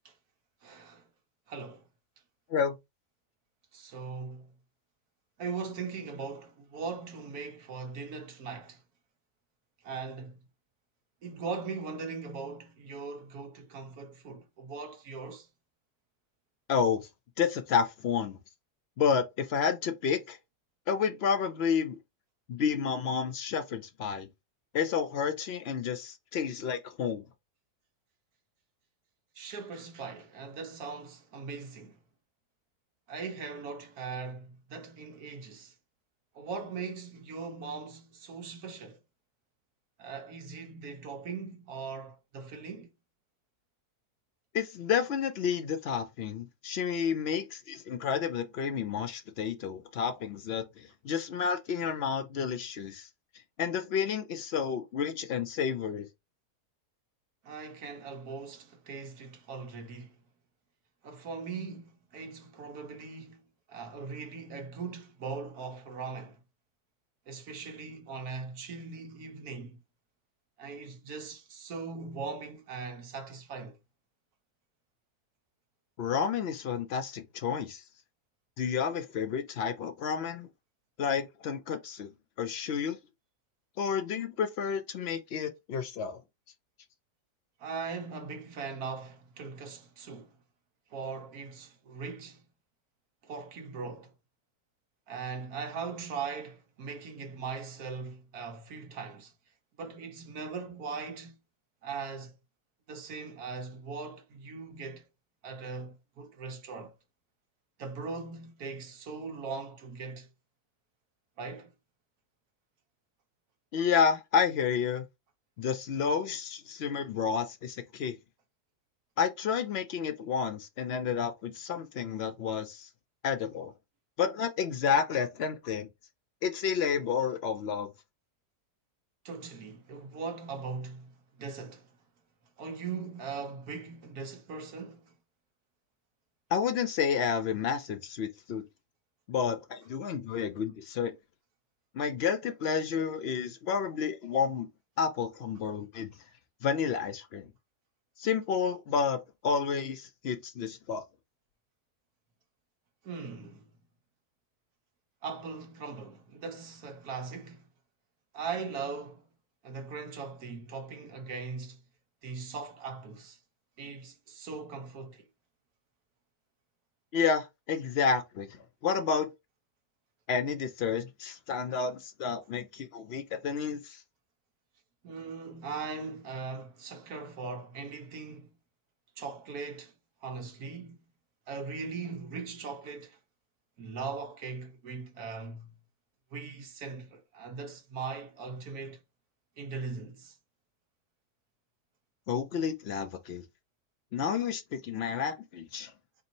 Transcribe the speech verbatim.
Hello. Hello. So, I was thinking about what to make for dinner tonight, and it got me wondering about your go to comfort food. What's yours? Oh, that's a tough one. But if I had to pick, it would probably be my mom's shepherd's pie. It's so hearty and just tastes like home. Shepherd's pie, and that sounds amazing. I have not had that in ages. What makes your mom's so special? Uh, is it the topping or the filling? It's definitely the topping. She makes these incredible creamy mashed potato toppings that just melt in your mouth delicious. And the filling is so rich and savory. I can almost taste it already. Uh, for me, it's probably uh, really a good bowl of ramen, especially on a chilly evening. And it's just so warming and satisfying. Ramen is a fantastic choice. Do you have a favorite type of ramen? Like tonkatsu or shoyu? Or do you prefer to make it yourself? I'm a big fan of tonkatsu for its rich, porky broth, and I have tried making it myself a few times, but it's never quite as the same as what you get at a good restaurant. The broth takes so long to get right. Yeah, I hear you. The slow simmer broth is a key. I tried making it once and ended up with something that was edible, but not exactly authentic. It's a labor of love. Totally. What about dessert? Are you a big dessert person? I wouldn't say I have a massive sweet tooth, but I do enjoy a good dessert. My guilty pleasure is probably warm apple crumble with vanilla ice cream. Simple, but always hits the spot. Hmm. Apple crumble. That's a classic. I love the crunch of the topping against the soft apples. It's so comforting. Yeah, exactly. What about any dessert standouts that make you weak at the knees? Mm, I'm a sucker for anything chocolate, honestly. A really rich chocolate lava cake with um, wee center. And that's my ultimate indulgence. Chocolate lava cake. Now you're speaking my language.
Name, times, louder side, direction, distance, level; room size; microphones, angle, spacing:
voice 1, 0.6-1.1 1.5-1.9 3.7-4.5 5.4-8.8 9.8-10.4 11.2-15.5 29.3-32.0 33.1-35.7 36.3-39.0 40.0-42.9 57.4-60.2 61.0-63.4 63.7-66.4 67.3-69.8 70.6-73.8 87.6-90.3 90.9-92.4 93.2-94.1 95.1-99.3 99.8-101.4 101.8-102.3 102.9-105.1 105.4-106.9 107.8-110.3 111.4-111.7 129.2-131.9 132.6-135.1 153.0-153.7 155.2-157.7 158.3-159.3 159.6-161.8 162.2-163.4 163.8-165.3 175.0-178.5 179.2-179.9 180.2-181.0 181.5-183.2 183.8-185.8 186.3-189.0 189.6-190.4, right 5 dB, 70° right, 1.4 m, -40 dB
voice 2, 16.7-17.0 17.4-18.4 19.0-20.4 20.9-22.0 22.5-24.3 24.7-27.2 44.5-53.1 53.6-56.1 76.0-77.8 78.6-80.5 81.0-82.1 82.4-83.0 83.8-86.2 113.7-115.0 115.6-118.1 119.2-122.9 123.2-123.7 124.2-125.9 126.4-127.9 136.5-138.6 139.3-141.1 142.0-144.7 145.0-146.1 146.6-147.5 148.2-151.0 167.1-169.3 170.3-174.0 192.3-193.4 194.1-195.9, left 6 dB, 85° left, 0.5 m, -30 dB
4.0 x 3.4 x 2.7 m
omnidirectional pair, 1.7 m